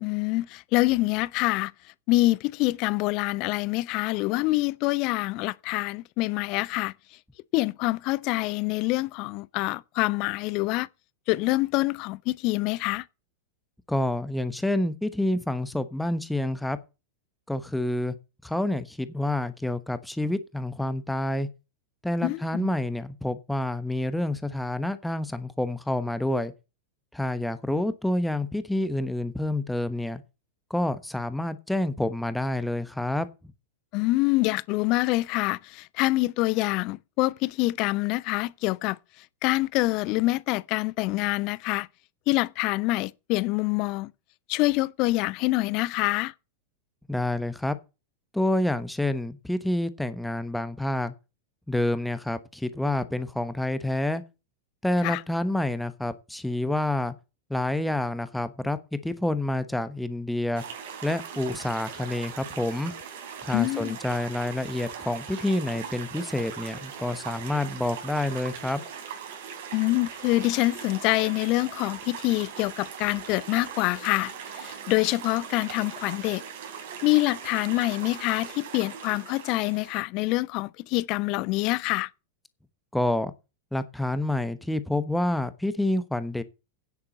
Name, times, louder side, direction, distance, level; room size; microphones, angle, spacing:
voice 1, 0.0-1.7 2.1-6.9 7.5-10.9 11.3-13.1 22.2-22.7 33.9-39.0 39.4-41.9 42.3-44.1 44.5-46.3 55.0-55.2 63.5-64.0 69.7-76.4 77.0-82.1, left 20 dB, 40° left, 0.6 m, -26 dB
voice 2, 13.9-16.8 17.5-18.1 18.4-21.5 22.0-26.5 27.1-30.2 30.7-33.3 47.1-47.8 48.3-51.1 51.7-54.2 54.8-57.1 57.5-60.6 61.0-62.9 63.4-68.8 82.9-83.3 83.7-86.4, left 1 dB, 5° left, 1.2 m, -28 dB
sound 1, 60.6-80.0, right 7 dB, 55° right, 3.5 m, -40 dB
11.0 x 9.8 x 4.2 m
figure-of-eight pair, 90°, 0 cm